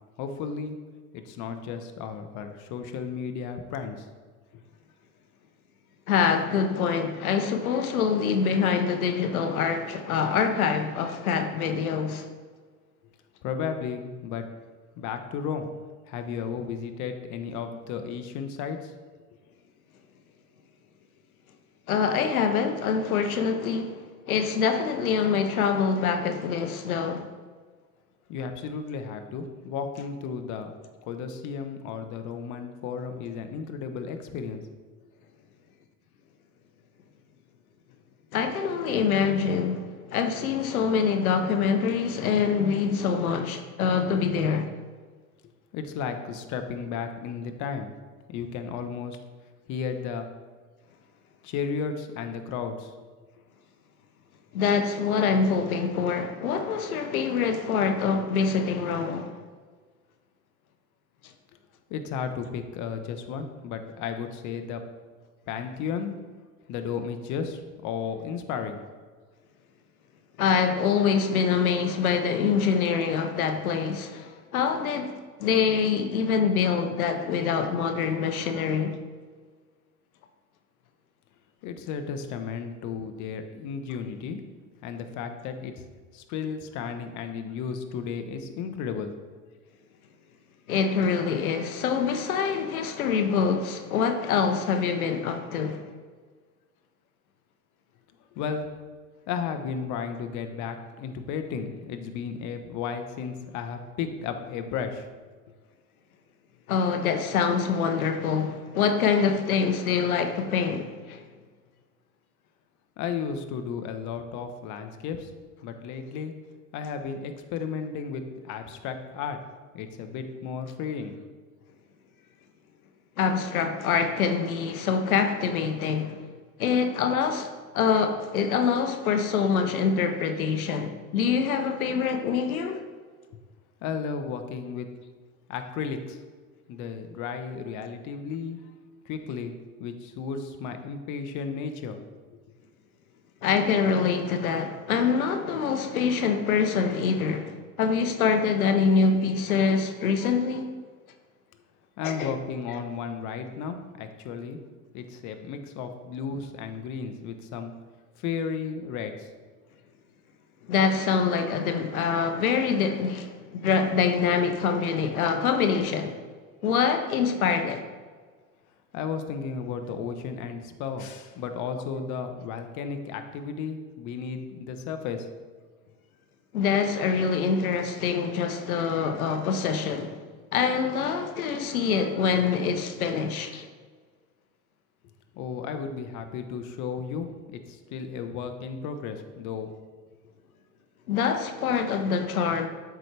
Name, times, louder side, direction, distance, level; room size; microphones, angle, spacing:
voice 1, 0.2-0.8 1.1-4.1 13.4-14.4 15.0-15.7 16.1-18.9 28.3-30.7 31.1-34.6 45.7-47.9 48.3-49.2 49.7-50.3 51.4-53.1 61.9-64.8 65.5-66.1 66.7-68.8 81.6-84.4 84.8-85.8 86.1-89.1 98.3-98.7 99.3-105.1 113.0-115.3 115.6-116.3 116.7-119.4 119.7-121.2 133.3-133.4 133.8-134.9 135.5-136.2 136.7-138.6 139.1-139.5 139.8-142.0 152.0-154.6 154.9-157.7 158.2-159.3 168.9-175.3 185.3-189.7, left 6 dB, 45° left, 0.8 m, -34 dB
voice 2, 6.1-12.3 21.9-27.3 38.3-44.7 54.5-59.4 70.4-79.0 90.7-95.9 106.7-111.2 123.2-126.3 126.6-132.8 143.4-150.7 152.0-152.3 160.6-166.2 166.6-167.9 176.5-180.2 180.5-183.7 191.1-192.7, left 6 dB, 85° left, 0.7 m, -25 dB
7.7 x 4.6 x 3.3 m
hypercardioid pair, 90°, 42 cm